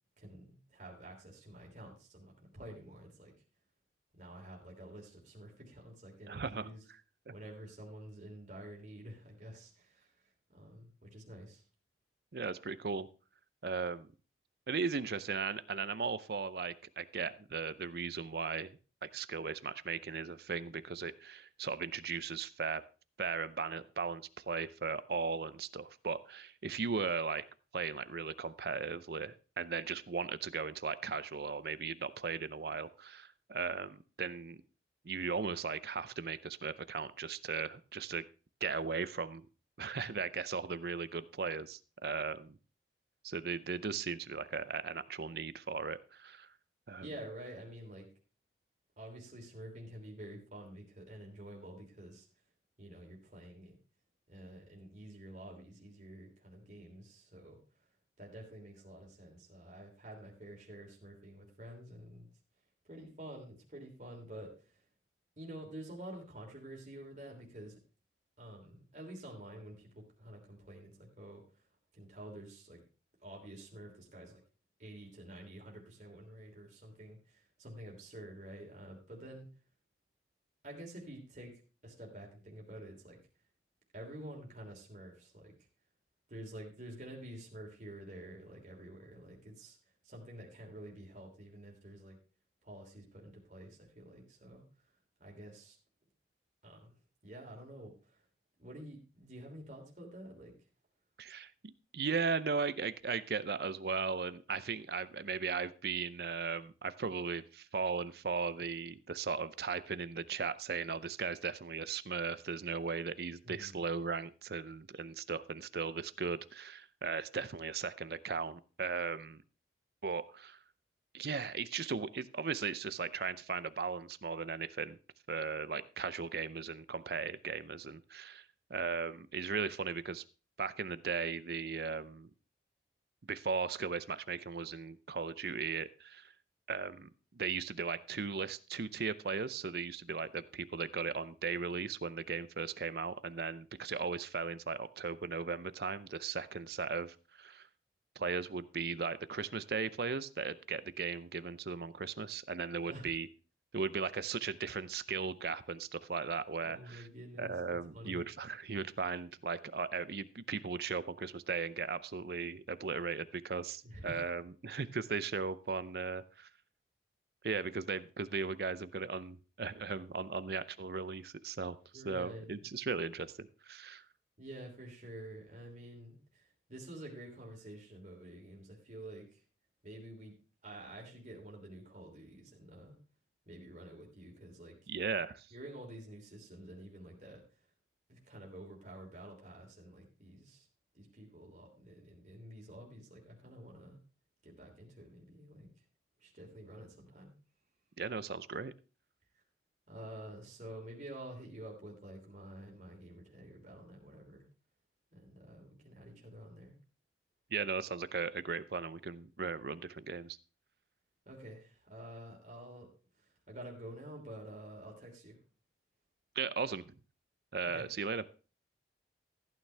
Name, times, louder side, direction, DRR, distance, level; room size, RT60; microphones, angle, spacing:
voice 1, 0.2-3.3 4.1-6.8 7.3-11.6 47.0-48.1 49.0-52.3 52.8-53.7 54.3-57.6 58.2-62.3 62.8-64.8 65.4-67.8 68.4-71.6 71.9-72.8 73.2-74.4 74.8-79.5 80.6-81.5 81.8-83.2 83.9-85.5 86.3-89.8 90.0-92.2 92.6-94.6 95.2-95.8 96.6-96.9 97.2-98.2 98.6-100.5 113.4-113.8 152.8-153.1 156.6-158.2 163.8-164.2 171.9-172.6 174.4-179.4 179.8-180.3 180.6-183.0 183.5-184.8 185.5-187.4 188.1-190.7 190.9-194.0 194.4-195.7 196.2-197.3 199.9-204.4 205.1-206.7 211.2-212.9 213.2-215.4 217.6-217.9, right 1 dB, 45° right, 0 dB, 3.1 m, -49 dB
voice 2, 6.3-6.7 12.3-13.1 13.6-14.1 14.7-22.8 23.2-27.4 27.7-34.6 35.0-38.2 38.6-39.5 39.8-42.6 43.2-46.5 46.9-47.1 101.2-119.4 120.0-120.6 121.1-125.0 125.3-128.4 128.7-130.2 130.6-132.3 133.3-136.3 136.7-147.7 148.2-153.3 153.7-157.0 157.4-166.5 167.4-174.0 184.9-185.5 198.0-198.7 207.5-210.4 216.4-216.9 217.5-218.2, right 5 dB, 60° right, 15 dB, 0.6 m, -37 dB
15.0 x 9.1 x 3.3 m, 0.35 s
head